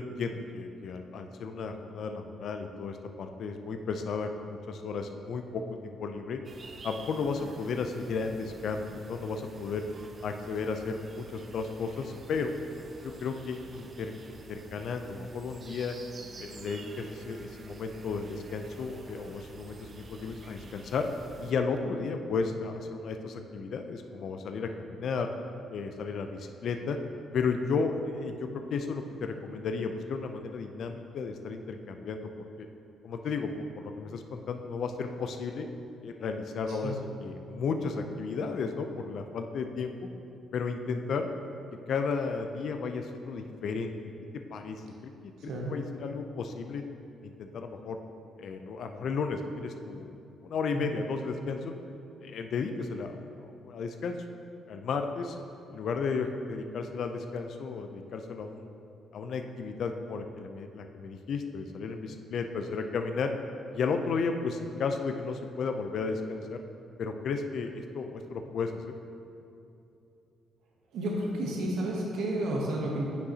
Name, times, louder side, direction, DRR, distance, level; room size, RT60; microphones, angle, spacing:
voice 1, 0.0-6.4 6.8-9.8 10.2-12.5 13.0-16.0 16.4-21.1 21.4-25.3 25.7-27.0 27.3-32.3 32.6-32.7 33.0-35.7 36.0-36.9 37.2-39.9 40.5-41.3 41.9-43.9 44.5-46.8 47.2-48.0 48.4-50.1 50.4-51.7 52.2-54.2 54.7-55.4 55.7-58.7 59.1-63.3 63.7-66.6 67.0-68.9, left 4 dB, 65° left, 6 dB, 0.4 m, -34 dB
sound 1, 6.4-21.5, right 3 dB, 40° right, 0.5 m, -49 dB
voice 2, 45.4-45.7 50.7-50.9 70.9-73.1, right 1 dB, 80° right, -2 dB, 0.9 m, -31 dB
9.0 x 4.9 x 2.8 m, 2.7 s
cardioid pair, 90°, 0 cm